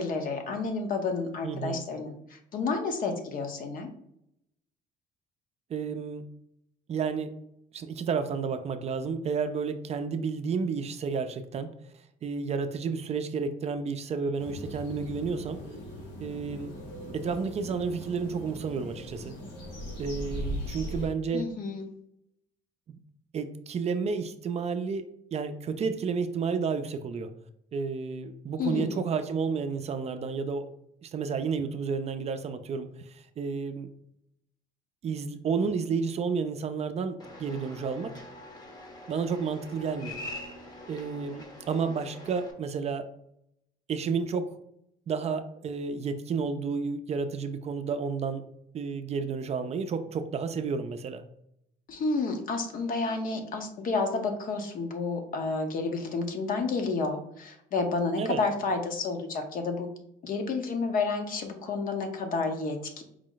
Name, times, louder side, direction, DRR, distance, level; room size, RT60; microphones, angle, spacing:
voice 1, 0.0-3.9 21.3-21.8 28.6-29.0 51.9-59.9 60.2-63.0, left 3 dB, 55° left, 5 dB, 0.8 m, -30 dB
voice 2, 1.4-1.8 5.7-6.2 6.9-7.3 7.7-11.7 12.2-15.6 16.2-16.7 17.1-19.3 20.0-21.5 22.9-23.0 23.3-25.0 25.3-27.3 27.7-30.7 31.0-33.9 35.0-38.1 39.1-40.2 40.9-43.0 43.9-44.5 45.1-48.4 48.7-51.2 58.2-58.4, right 5 dB, 40° right, 8 dB, 0.4 m, -31 dB
sound 1, 14.4-21.1, equal, 85° left, 1.3 m, -39 dB
sound 2, 37.2-42.5, left 1 dB, 25° left, 0.8 m, -44 dB
4.8 x 2.1 x 3.8 m, 0.74 s
cardioid pair, 110°, 17 cm